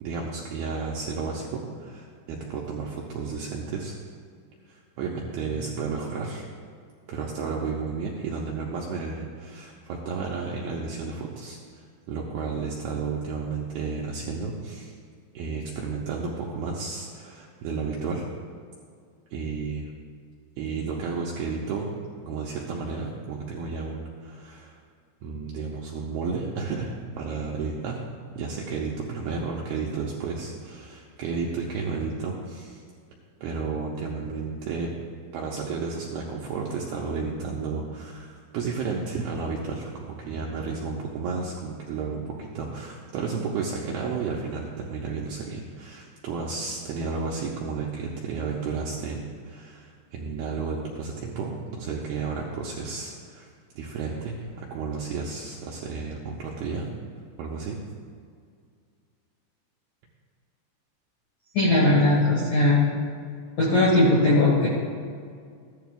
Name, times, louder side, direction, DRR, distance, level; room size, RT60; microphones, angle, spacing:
voice 1, 0.0-3.9 4.7-6.5 7.1-14.9 15.3-18.3 19.3-19.9 20.6-21.9 22.3-24.8 25.2-28.0 28.3-32.8 33.4-34.9 35.3-53.5 53.8-56.9 57.4-57.8, right 4 dB, 85° right, -2 dB, 2.2 m, -32 dB
voice 2, 61.5-62.8 63.6-64.7, left 2 dB, 75° left, -5 dB, 1.6 m, -19 dB
15.5 x 11.0 x 2.3 m, 2.2 s
omnidirectional pair, 5.5 m